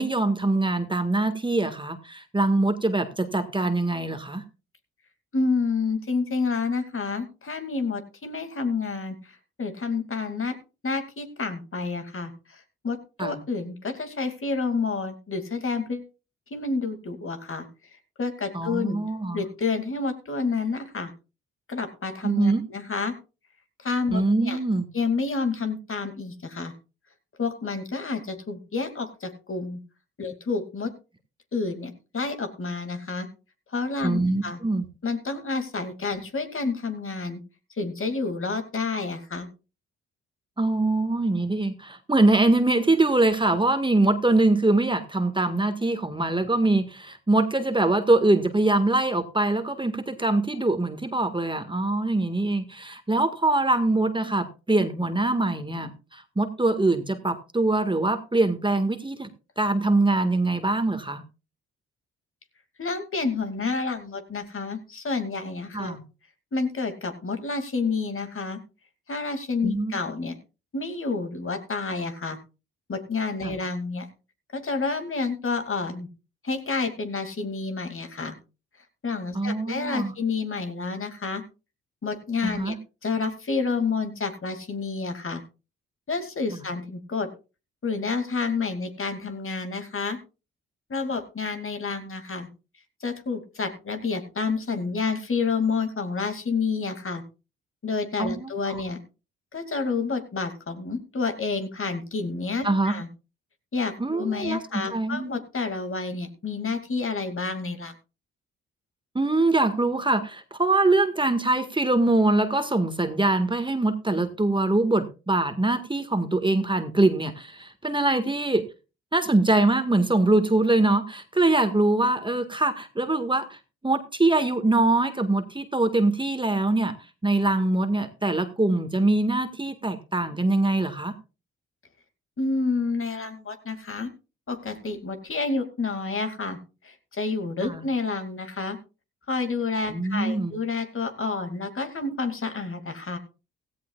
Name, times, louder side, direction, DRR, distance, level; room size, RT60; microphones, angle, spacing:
voice 1, 0.0-4.4 13.2-13.4 18.5-19.4 22.2-22.6 24.1-24.9 34.0-34.9 40.6-59.3 59.6-61.2 65.7-66.0 69.6-69.9 73.4-73.6 79.3-80.1 82.4-82.8 86.5-86.6 98.2-98.5 102.6-102.9 104.0-105.3 109.2-118.7 119.1-127.0 127.2-131.1 137.6-137.8 139.9-140.5, right 2 dB, 15° right, 9 dB, 1.7 m, -23 dB
voice 2, 5.3-10.6 10.8-16.0 16.5-17.7 18.2-19.0 19.3-21.1 21.7-23.1 23.8-24.6 24.9-26.7 27.4-29.8 30.2-30.9 31.5-33.3 33.7-34.6 35.0-37.4 37.7-39.5 62.8-66.0 66.5-68.6 69.1-70.4 70.7-72.4 72.9-74.1 74.5-76.1 76.4-78.4 79.0-81.4 82.0-82.7 83.0-85.4 86.1-87.3 87.8-90.2 90.9-92.5 93.0-97.2 97.8-99.0 99.5-103.1 103.7-107.9 132.4-134.1 134.5-136.6 136.8-138.8 139.3-143.2, left 4 dB, 45° left, 7 dB, 2.5 m, -29 dB
16.0 x 14.5 x 2.4 m, 0.31 s
hypercardioid pair, 50°, 31 cm